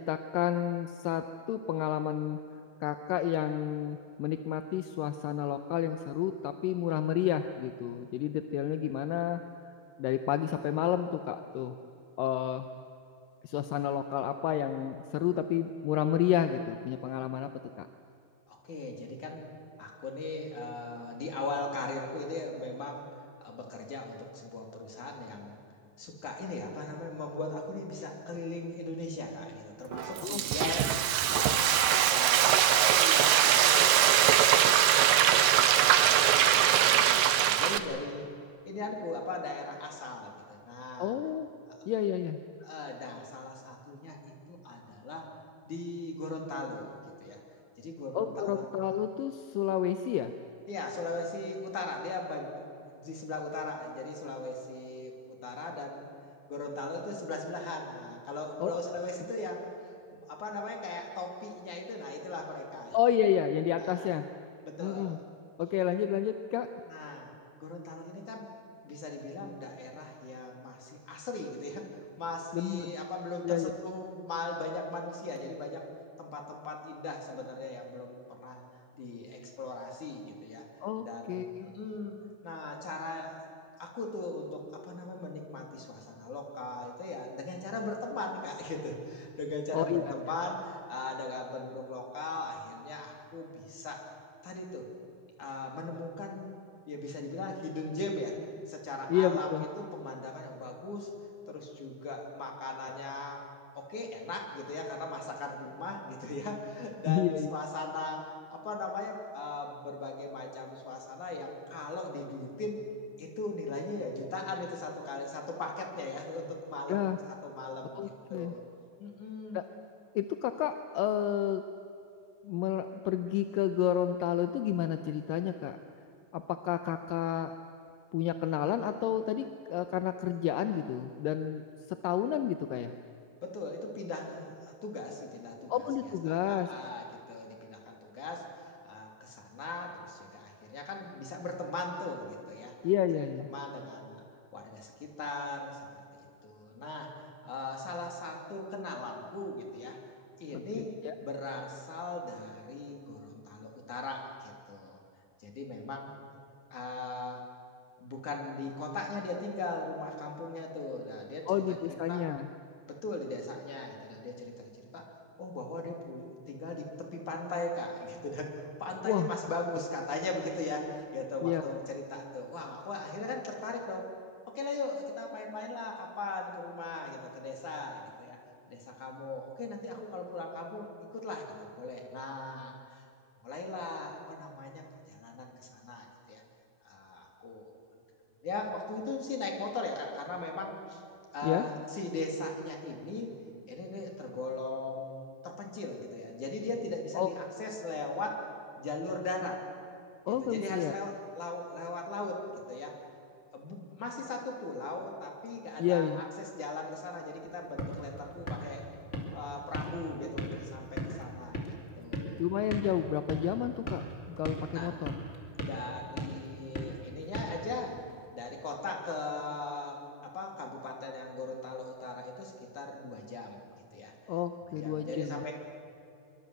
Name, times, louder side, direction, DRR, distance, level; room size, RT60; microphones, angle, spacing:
voice 1, 0.0-2.4 2.8-9.4 10.0-11.8 12.2-12.7 13.4-17.5 17.8-17.9 30.2-30.7 41.0-41.5 41.9-42.4 48.1-50.3 58.6-58.8 62.9-64.2 64.8-65.2 65.6-66.7 72.5-72.9 73.4-73.7 80.8-81.7 89.7-90.0 99.1-99.6 107.1-107.5 116.9-117.2 118.0-118.5 119.5-119.6 120.2-121.6 122.4-125.8 126.3-127.5 128.1-132.9 135.7-136.7 142.8-143.5 150.5-151.1 161.5-162.5 169.1-169.3 171.4-171.6 191.4-191.7 197.1-197.3 200.3-200.9 205.8-206.2 212.4-214.0 214.4-215.1 224.3-225.4, left 11 dB, 85° left, 9 dB, 2.5 m, -30 dB
voice 2, 18.5-19.4 19.8-23.1 23.4-25.6 26.0-34.2 34.5-36.2 36.5-38.3 38.6-41.1 42.6-45.3 45.7-47.4 47.8-48.6 50.7-52.6 52.9-56.1 56.5-62.9 63.8-64.1 64.6-65.2 66.9-67.3 67.6-68.5 68.8-75.9 76.2-78.6 78.9-80.6 81.0-82.2 82.4-83.4 83.8-94.1 94.4-94.9 95.4-96.5 96.9-98.4 98.7-101.1 101.5-103.5 103.7-112.8 113.2-118.6 119.0-119.6 133.4-135.9 136.3-142.7 143.5-144.2 144.5-145.8 146.1-150.0 150.4-150.9 151.2-155.0 155.4-156.1 156.7-157.4 158.0-161.8 162.1-162.3 162.9-165.1 165.4-174.1 174.5-178.4 178.7-183.0 183.4-186.4 186.8-187.7 188.4-191.0 191.3-193.3 193.7-198.4 198.8-199.6 200.3-203.0 203.5-208.9 209.3-212.5 214.7-215.0 215.6-218.0 218.3-223.6 223.9-224.1 224.7-225.5, left 3 dB, 60° left, 2 dB, 4.5 m, -39 dB
Frying (food), 29.9-37.8, right 11 dB, 90° right, 2.7 m, -23 dB
sound 1, 207.4-218.2, equal, 20° left, 3.1 m, -40 dB
25.0 x 23.5 x 8.0 m, 2.6 s
omnidirectional pair, 3.9 m